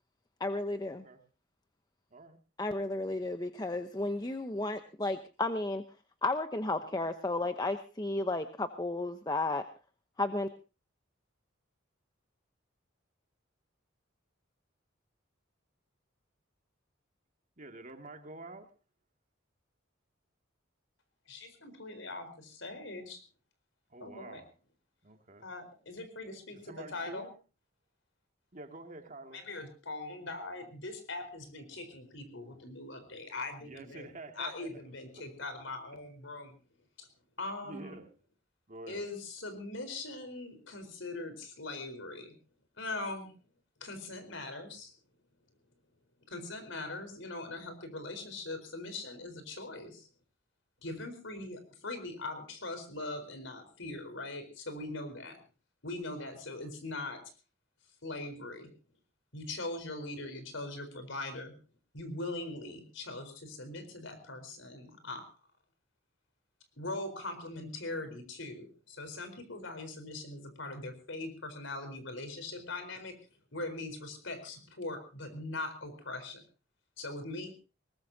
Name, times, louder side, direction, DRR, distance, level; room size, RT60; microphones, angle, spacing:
voice 1, 0.4-1.0 2.6-5.8 6.2-9.6 10.2-10.5, left 2 dB, 20° left, 8 dB, 0.8 m, -33 dB
voice 2, 0.9-1.2 2.1-2.4 17.6-18.7 23.9-24.5 25.0-25.5 26.5-27.3 28.5-29.4 33.6-34.8 35.1-35.2 37.6-38.1 38.7-39.1, right 2 dB, 40° right, 4 dB, 2.3 m, -48 dB
voice 3, 21.3-23.2 24.0-24.4 25.4-27.3 29.3-34.1 34.4-36.6 37.0-37.1 37.4-38.0 38.9-42.3 42.8-43.3 43.8-44.9 46.3-50.1 50.8-55.4 55.8-57.3 58.0-58.7 59.3-61.5 61.9-65.3 66.8-73.2 73.5-76.4 77.0-77.5, left 2 dB, 70° left, 9 dB, 4.4 m, -41 dB
22.0 x 19.0 x 2.8 m, 0.34 s
head